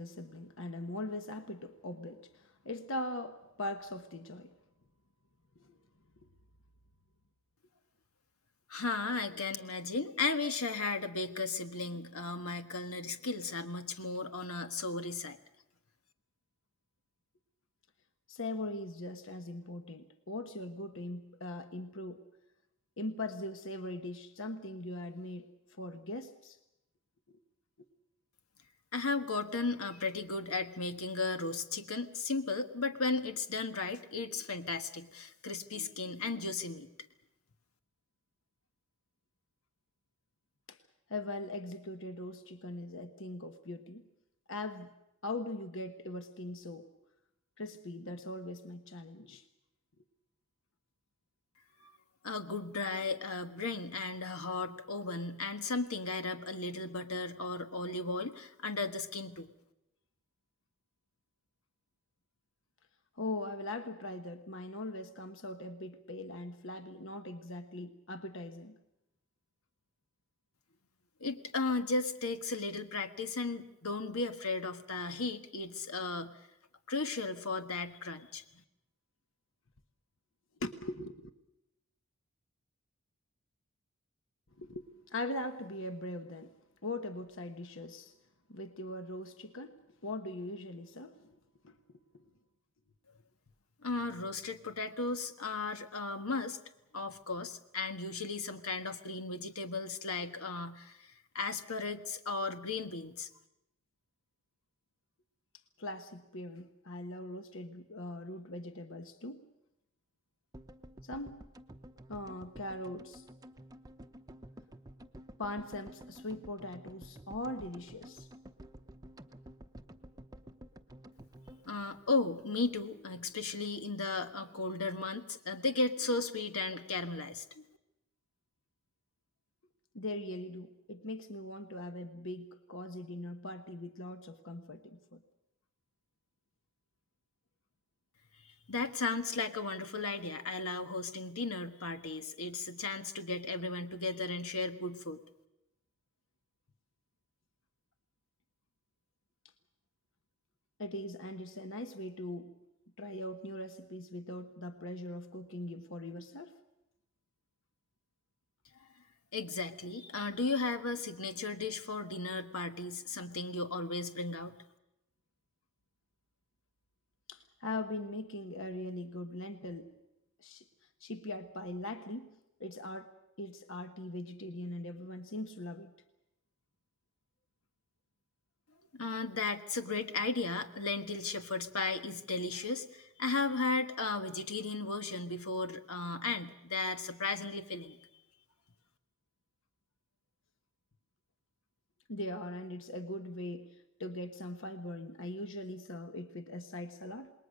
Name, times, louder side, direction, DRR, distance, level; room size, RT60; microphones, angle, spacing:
voice 1, 0.0-4.5 5.6-5.8 18.3-22.2 23.0-25.5 25.8-26.6 27.3-27.4 27.8-27.9 40.7-40.8 41.1-44.0 44.5-44.9 45.2-46.9 47.6-49.4 63.2-68.7 80.6-81.3 84.6-86.5 86.8-88.1 88.5-91.4 91.6-92.2 105.8-109.4 111.0-111.4 112.1-113.3 115.4-118.3 129.9-135.2 150.8-152.5 153.0-156.5 167.3-169.9 170.4-170.6 171.0-172.3 172.6-175.9 192.1-193.7 194.0-197.3, left 1 dB, 60° left, 8 dB, 1.2 m, -41 dB
voice 2, 8.7-15.4 28.9-36.9 51.8-51.9 52.2-59.5 71.2-76.3 76.9-78.4 93.8-96.6 96.9-103.3 121.6-127.7 138.7-145.2 159.3-164.6 178.9-188.0, left 3 dB, 85° left, 8 dB, 1.5 m, -35 dB
sound 1, 110.5-122.8 123.0-123.1 123.3-123.4, right 1 dB, 15° right, 0.8 m, -52 dB
27.5 x 21.0 x 6.5 m, 0.90 s
head